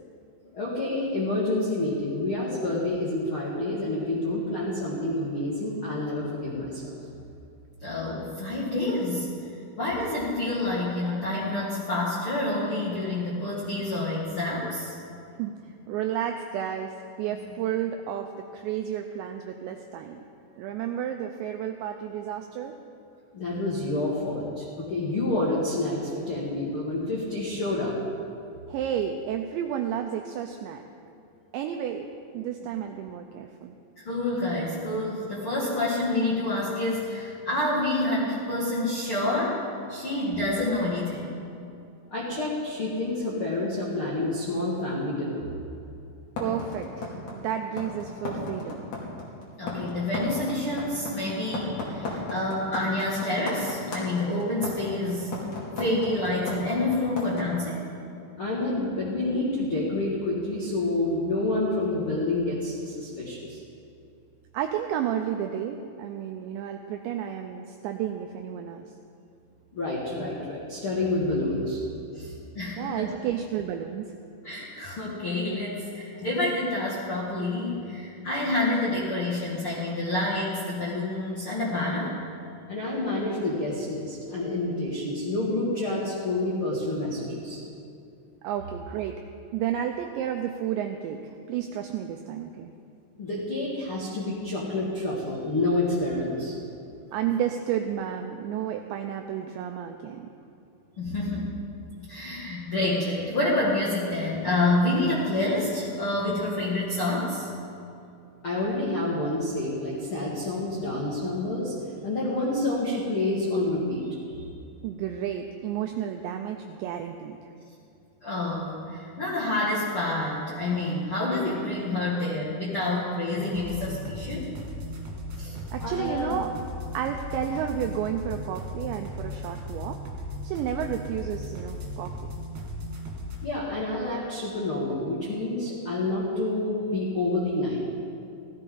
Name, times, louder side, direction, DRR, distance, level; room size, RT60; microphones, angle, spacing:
voice 1, 0.5-7.0 23.3-27.9 40.0-40.1 42.1-45.5 58.4-63.6 69.7-71.8 82.7-87.6 93.2-96.5 108.4-111.7 112.0-114.2 125.8-126.3 133.4-137.8, left 2 dB, 85° left, -6 dB, 1.1 m, -28 dB
voice 2, 7.8-9.3 9.8-14.9 34.0-39.6 39.9-41.4 49.6-55.3 55.8-57.8 70.2-70.3 72.1-73.1 74.4-82.1 101.0-101.5 102.1-107.5 118.2-124.5 125.4-125.5, left 2 dB, 60° left, -8 dB, 1.4 m, -28 dB
voice 3, 15.4-20.2 20.6-22.8 28.7-30.8 31.5-32.1 32.3-33.8 46.4-48.8 64.5-68.9 72.8-74.1 88.4-89.2 89.5-92.7 97.1-100.3 114.8-117.5 125.7-126.5 126.9-130.0 130.4-132.2, right 9 dB, 90° right, 5 dB, 2.5 m, -31 dB
sound 1, 46.4-57.4, left 3 dB, 40° left, 2.6 m, -34 dB
sound 2, 123.4-133.4, equal, 70° right, 4.8 m, -37 dB
17.0 x 14.5 x 3.8 m, 2.6 s
omnidirectional pair, 5.8 m